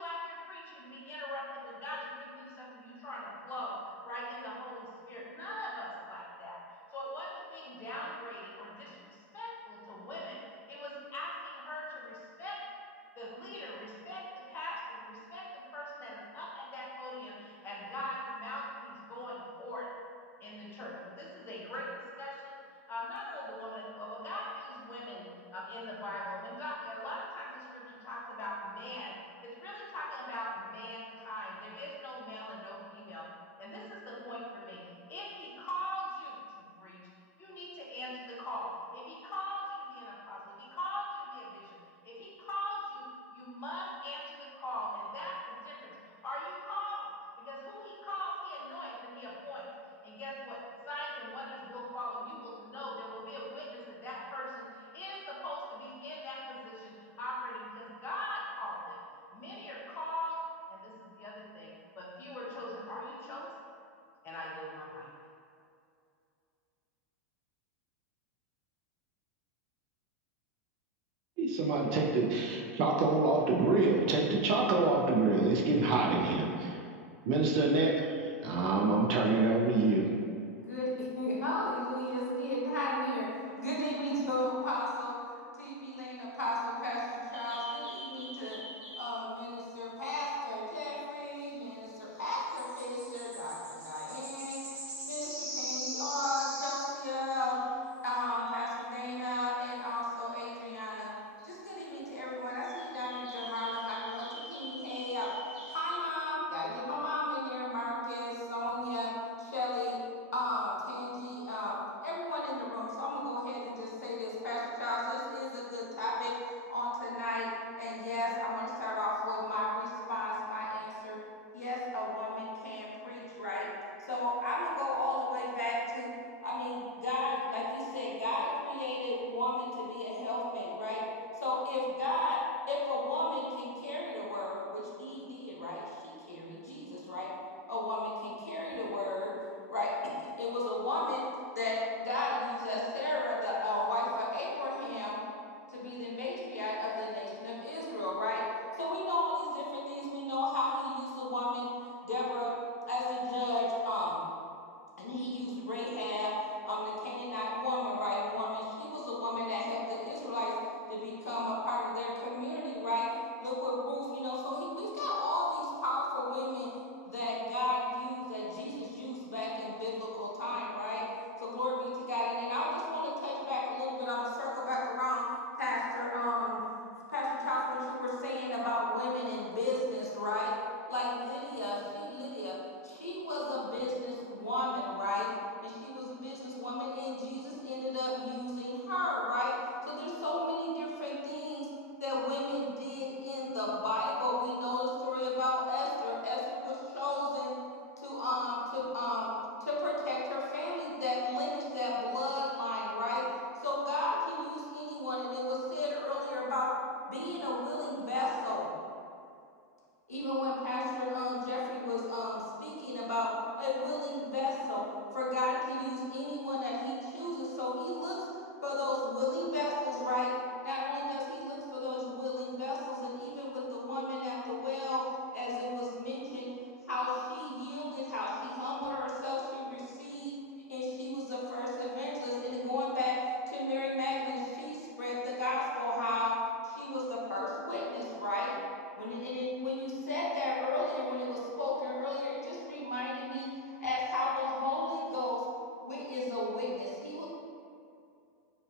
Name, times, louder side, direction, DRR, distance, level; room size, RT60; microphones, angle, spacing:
voice 1, 0.0-12.6 13.2-19.9 20.4-33.3 33.6-37.0 37.4-47.1 47.4-49.7 50.0-50.6 50.8-59.0 59.3-60.4 60.7-63.5 64.2-65.1, left 1 dB, 25° left, -4 dB, 0.8 m, -41 dB
voice 2, 71.4-76.8 77.3-80.0, right 3 dB, 45° right, -1 dB, 0.5 m, -27 dB
voice 3, 80.6-83.3 83.6-85.2 85.6-88.6 89.0-94.8 95.0-97.6 98.0-101.1 101.4-105.3 105.7-109.1 109.4-110.0 110.3-117.5 117.8-121.2 121.5-123.7 124.0-126.1 126.4-131.0 131.4-137.3 137.7-139.4 139.7-141.3 141.6-145.2 145.7-148.5 148.7-152.6 152.9-154.2 155.0-160.6 160.9-166.7 167.1-171.1 171.4-175.3 175.6-176.6 177.1-180.6 180.9-182.6 182.8-185.3 185.6-189.6 189.8-191.7 192.0-197.6 198.0-199.3 199.6-203.3 203.6-206.7 207.0-208.7 210.1-214.9 215.1-220.4 220.6-226.5 226.9-236.3 236.6-238.5 239.0-243.5 243.8-245.4 245.8-247.3, left 1 dB, 80° left, -5 dB, 0.7 m, -34 dB
sound 1, 87.3-89.2 91.5-91.6 91.9-92.0 92.2-97.6 98.2-98.8 99.2-99.5 99.9-100.0 100.2-101.1 101.4-101.5 102.6-106.0, equal, 15° right, 1.1 m, -43 dB
4.0 x 2.6 x 2.3 m, 2.4 s
figure-of-eight pair, 90°, 8 cm